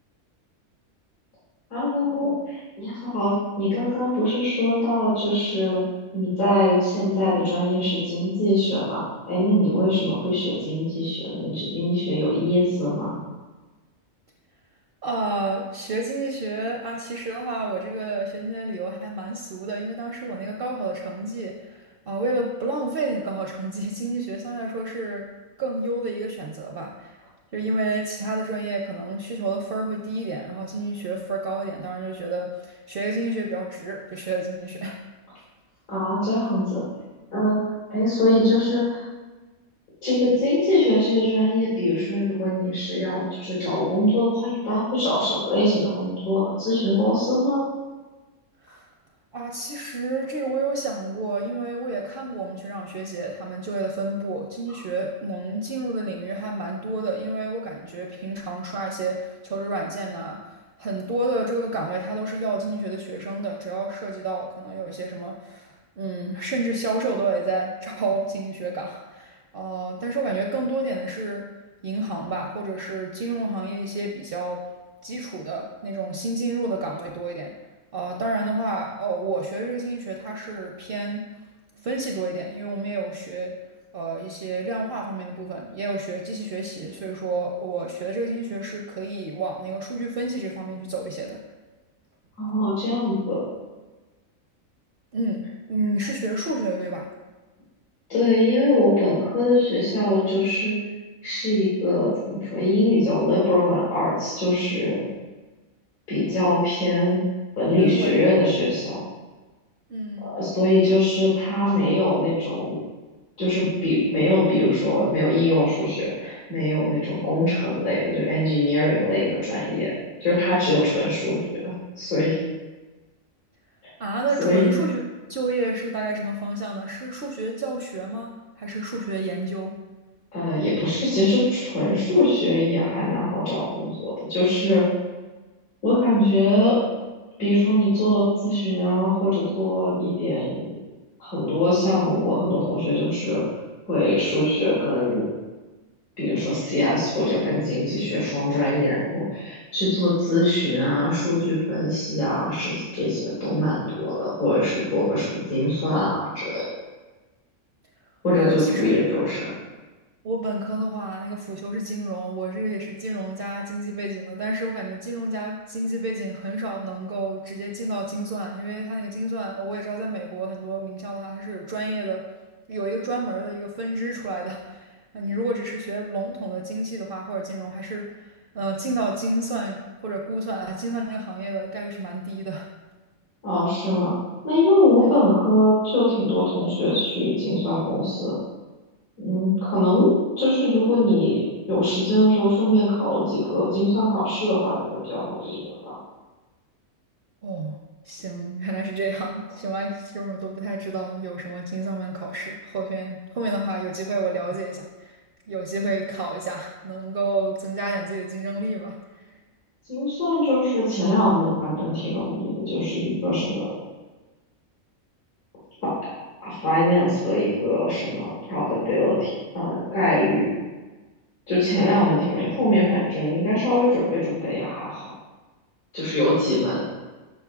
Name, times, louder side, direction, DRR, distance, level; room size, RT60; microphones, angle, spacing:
voice 1, 1.7-5.8 6.1-9.0 9.3-13.2 35.9-36.8 37.3-37.6 37.9-39.0 40.0-47.7 92.4-93.4 98.1-100.8 101.2-105.1 106.1-107.2 107.6-109.0 110.2-112.8 113.4-119.9 120.2-122.4 124.4-124.7 130.3-134.8 135.8-137.0 137.4-140.7 141.2-143.4 143.9-145.3 146.2-156.7 158.2-159.5 183.4-184.1 184.4-188.4 189.2-190.1 190.4-196.0 209.9-213.7 215.8-215.9 216.4-220.5 221.5-225.1 225.9-226.9, left 1 dB, 80° left, -10 dB, 2.3 m, -22 dB
voice 2, 15.0-25.2 25.6-27.2 27.5-35.0 48.6-48.9 49.3-71.4 71.8-74.6 75.0-77.5 77.9-81.3 81.8-83.5 83.9-91.4 95.1-97.1 107.8-108.2 109.9-110.3 124.0-125.0 125.3-128.3 128.6-129.7 158.3-158.8 160.2-172.3 172.7-182.7 185.0-185.1 197.4-197.8 198.0-205.2 205.5-209.2 226.5-226.6, right 2 dB, 60° right, 0 dB, 0.6 m, -29 dB
6.5 x 6.2 x 2.3 m, 1.2 s
omnidirectional pair, 1.4 m